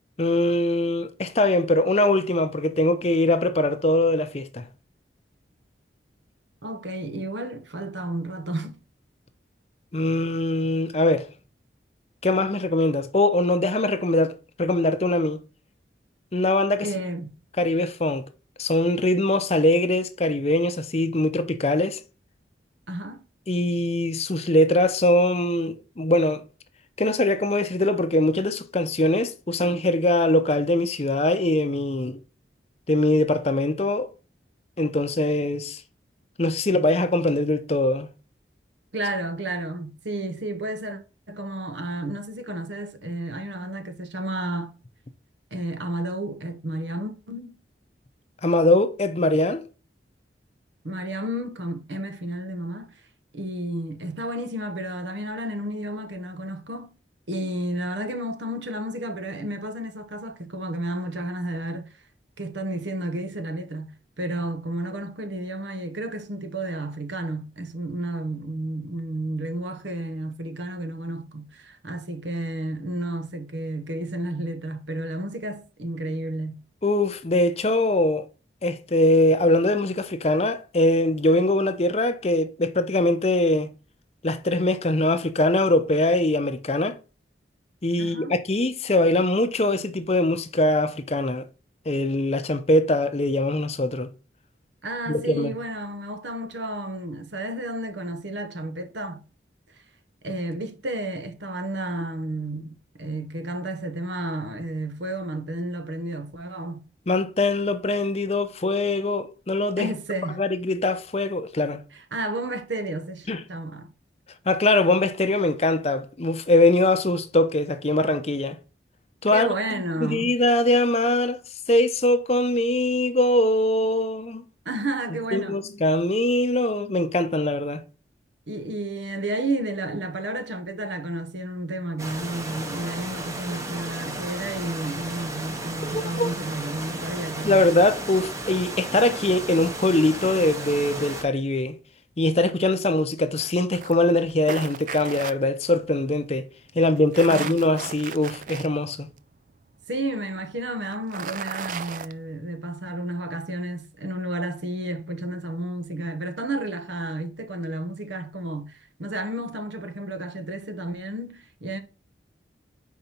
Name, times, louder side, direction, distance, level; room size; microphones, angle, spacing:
voice 1, 0.2-4.6 9.9-11.3 12.2-15.4 16.3-16.9 17.6-18.3 18.6-22.0 23.5-26.4 27.0-32.2 32.9-34.1 34.8-35.8 36.4-38.1 48.4-49.6 76.8-78.3 78.6-83.7 84.2-87.0 87.8-91.4 91.9-94.1 95.1-95.5 107.1-109.9 110.4-111.8 113.3-113.4 114.5-118.6 119.2-119.5 120.0-121.4 121.7-124.4 125.3-127.8 135.8-136.3 137.4-141.7 142.2-146.5 146.7-149.1, left 2 dB, 35° left, 0.6 m, -22 dB
voice 2, 6.6-8.8 16.8-17.3 22.9-23.2 38.9-41.0 41.3-44.7 45.5-47.6 50.8-53.0 53.3-56.9 57.3-61.9 62.4-76.6 88.0-88.3 94.8-99.2 100.2-106.8 109.8-110.4 111.9-113.9 119.3-120.4 124.6-125.6 128.5-137.7 147.3-147.6 149.9-161.8, right 1 dB, 85° right, 1.0 m, -31 dB
sound 1, 132.0-141.2, right 1 dB, 15° right, 0.8 m, -34 dB
sound 2, 143.7-145.3 147.0-148.7 149.2-149.3 150.9-152.1, right 6 dB, 45° right, 0.3 m, -34 dB
5.3 x 4.6 x 4.3 m
head